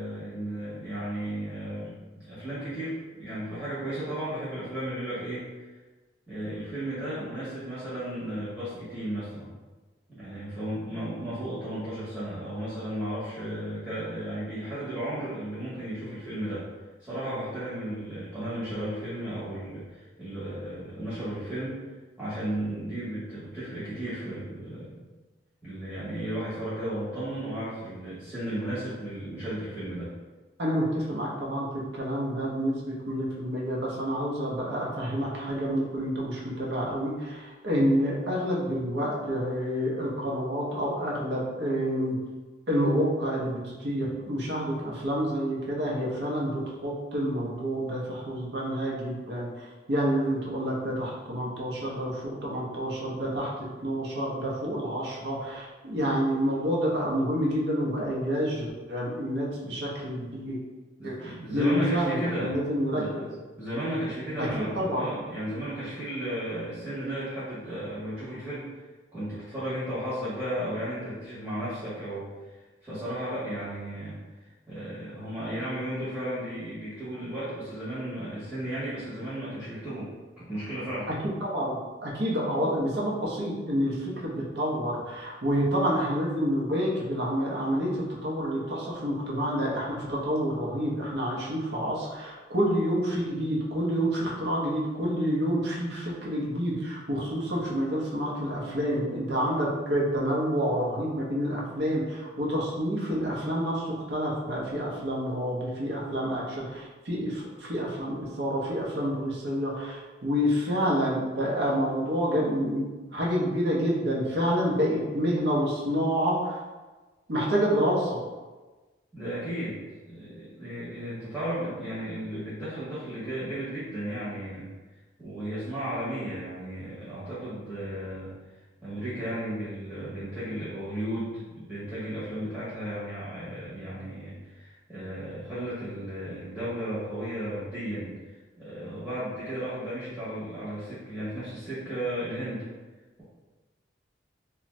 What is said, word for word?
إن يعني آه، افلام كتير يعني بتبقى حاجه كويسه. طبعا بحب الافلام اللي يقول لك ايه، آه، الفيلم ده مناسب مثلا آه، باسكت تيم مثلا، يعني فما ما فوق تمنتاشر سنه، او مثلا ما اعرفش آه، ك- يعني بيحدد العمر اللي ممكن يشوف الفيلم ده. صراحه بحترم القناه اللي مشغله الفيلم او ال- ال- نشر الفيلم، عشان دي بت- بتفرق كتير في ال- ال- يعني ايه الواحد يتفرج كده ومطمن وعارف السن المناسب لمشاهده الفيلم ده. أنا متفق معاك طبعا في الكلام ده بنسبة مية في المية، بس أنا عاوز بقى أفهمك حاجة ممكن أنت مش متابع قوي. إن أغلب دلوقتي آه، القنوات أو أغلب آم، المواقع اللي بتتيح مشاهدة أفلام زي كده هي فعلا بتحط الموضوع ده في حسبانها جدا. يعني لازم تقول لك ده تحت تمنتاشر، ده فوق تمنتاشر، ده تحت اتناشر، ده فوق العشرة. يعني الموضوع ده بقى مهم جدا وبقى يشغل الناس بشكل كبير. ز- زمان لأن ما كانش فيه فعلا إحنا كده. لازم ز- نركز. زمان ما كانش فيه كده يا أكيد محمد. طبعا. اه يعني زمان ما كانش فيه ال- السن ده يتحدد آه، قبل ما تشوف الفيلم. كنت بتتفرج انت وحظك بقى، او يعني انت تكتشف مع نفسك، او فصراحة لا يعني آه، هما اي نعم اليومين دول فعلا بي- بيكتبوا الوقت، بس زمان ما- السن يعني، بس زمان ما كانش بيكتبوا، كانت مشكلة فعلا. أكيد طبعا. أكيد أولا لسبب بسيط إن الفكر بيتطور. وطبعا إحنا لازم نواكب العم... عملية التطور اللي بتحصل في مجتمعنا. إحنا في تطور رهيب، إحنا عايشين في عصر كل يوم في جديد، كل يوم في اختراع جديد، كل يوم في فكر جديد. وخصوصا في مجال صناعة الأفلام أنت عندك تنوع رهيب ما بين الأفلام. وتصنيف الأفلام نفسه اختلف، بقى في أفلام رعب، في أفلام أكشن، في في أفلام إثارة، في أفلام بوليسية. وفعلا بقى موضوع ج- حاجة كبيرة جدا، فعلا بقت مهنة وصناعة محتاجة دراسة. ده اكيد. آه، التطور بت- يعني اللي بتدخل دخل جا- جامد جدا يعني، وهي صناعة عالمية يعني. اعتقد آه، امريكا يعني بال- بانتاج ال- هوليوود بانتاج الافلام بتاعتها يعني آه، يعني آه، خلت ال- الدولة قوية ماديا. آه، وبعد كده راحت بقى مشيت على ال- على السك يعني في نفس السكة الهند.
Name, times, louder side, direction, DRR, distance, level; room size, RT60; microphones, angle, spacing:
voice 1, 0.0-5.6 6.3-9.5 10.1-16.7 17.0-21.8 22.2-25.0 25.6-30.1 61.0-62.5 62.9-63.3 63.6-68.7 69.1-72.3 72.8-74.2 74.7-80.1 80.4-81.1 119.1-119.8 120.1-124.7 125.2-128.3 128.8-138.1 138.6-142.6, right 1 dB, 10° right, -13 dB, 0.8 m, -34 dB
voice 2, 30.6-31.7 31.9-32.8 33.1-42.1 42.7-53.5 53.8-60.6 61.0-63.2 64.4-64.5 64.7-65.1 81.1-81.2 81.4-116.6 117.3-118.2, equal, 65° right, -4 dB, 0.7 m, -28 dB
2.6 x 2.2 x 3.0 m, 1.2 s
head